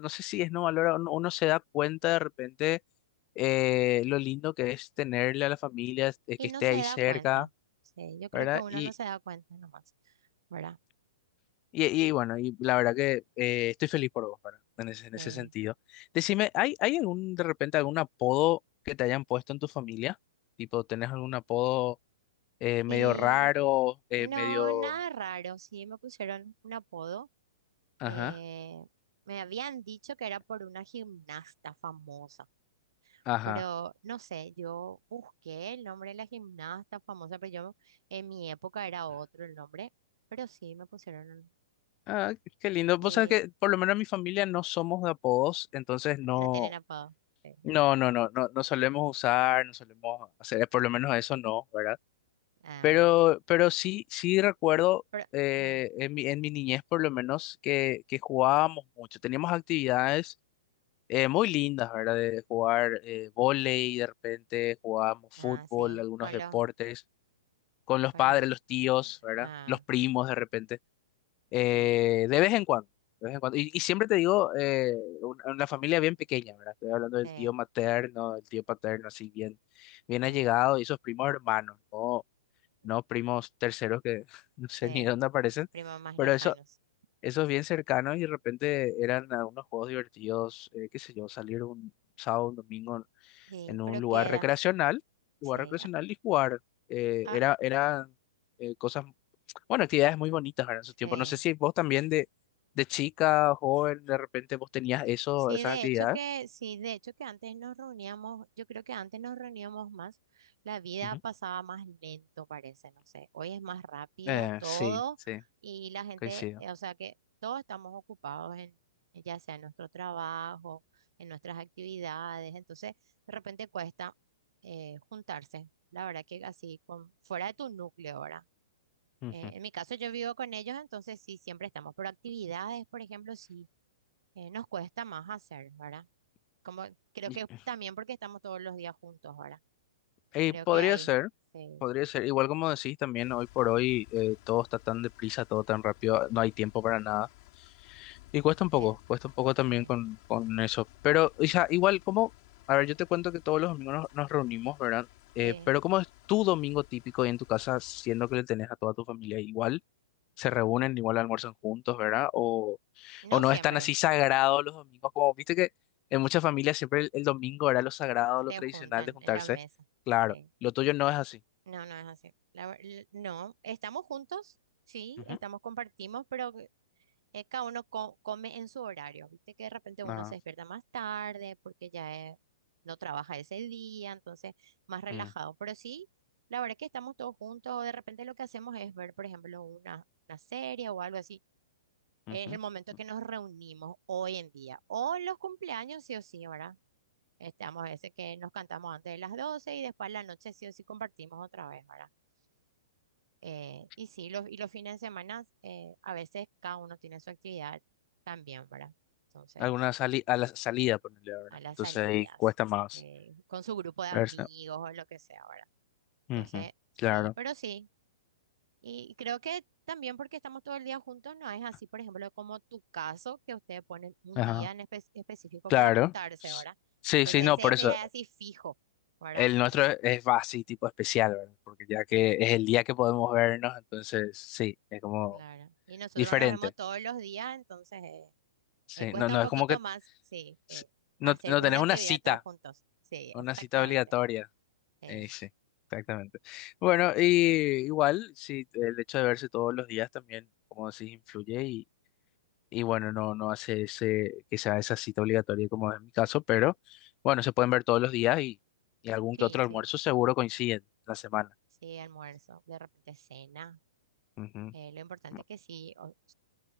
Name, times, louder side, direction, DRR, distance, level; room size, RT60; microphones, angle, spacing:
voice 1, 0.0-2.8 3.4-7.5 8.3-8.9 11.7-18.6 18.9-20.1 20.6-21.9 22.6-24.9 28.0-28.4 33.3-33.6 42.1-42.4 42.6-46.7 47.6-49.7 50.0-52.0 52.8-55.0 55.3-60.3 61.1-67.0 67.9-70.8 71.5-72.8 73.2-79.5 79.8-82.2 82.8-85.7 86.2-86.5 87.2-91.9 92.2-93.0 93.7-95.0 95.4-96.6 96.9-98.1 98.6-99.1 99.7-102.3 102.8-106.2 114.3-115.0 115.3-115.4 116.2-116.6 129.2-129.5 140.3-141.3 141.8-147.3 147.9-152.3 152.7-155.1 155.4-159.8 160.4-164.8 165.2-165.7 166.1-169.6 170.1-170.3 170.6-171.4 175.3-175.4 180.0-180.3 185.1-185.3 192.3-192.6 209.6-211.0 211.3-211.5 211.8-213.0 214.1-214.5 216.3-216.6 217.0-217.3 224.4-224.7 225.7-226.1 226.5-226.6 227.0-228.0 229.3-235.4 236.2-236.6 238.9-239.8 240.7-240.8 241.2-242.4 243.3-244.5 245.1-245.5 245.9-250.4 250.8-251.8 252.7-256.7 257.2-258.5 259.0-260.8 261.1-261.5 264.4-264.7, left 19 dB, 30° left, 0.5 m, -28 dB
voice 2, 6.4-7.5 8.0-9.8 10.5-10.8 15.1-15.5 22.9-23.5 24.2-27.3 28.0-28.9 29.3-32.4 33.1-39.9 40.3-41.5 43.0-43.4 46.3-47.1 47.4-47.6 52.6-53.1 55.1-55.3 55.6-55.8 65.4-66.6 68.1-68.4 69.4-69.8 71.7-72.0 77.2-77.5 80.2-80.5 82.8-82.9 84.8-85.2 85.7-86.5 93.5-94.5 95.6-95.9 97.2-97.4 101.0-101.4 105.5-110.1 110.4-115.2 115.6-117.1 117.4-118.7 119.1-120.8 121.2-122.9 123.3-124.1 124.6-128.4 129.3-133.7 134.4-136.1 136.6-139.6 140.5-141.1 141.5-141.8 148.8-148.9 149.7-149.9 155.4-155.7 163.2-163.9 168.5-169.7 170.3-170.5 171.7-172.2 172.5-174.5 174.9-176.7 177.3-182.4 182.8-186.1 186.5-190.0 190.3-191.4 192.3-196.8 197.4-202.1 203.4-207.8 208.3-208.9 209.3-209.8 211.5-212.4 212.9-215.6 216.4-216.7 217.1-217.9 218.8-226.7 227.3-228.7 229.2-229.5 232.1-232.3 235.3-238.3 239.0-240.0 240.3-240.9 241.2-242.7 243.1-244.0 245.0-245.3 259.4-259.8 261.8-263.8 264.7-266.3, right 9 dB, 75° right, 0.8 m, -40 dB
sound 1, 143.2-158.4, left 20 dB, 45° left, 3.6 m, -56 dB
open air
hypercardioid pair, 145°, 2 cm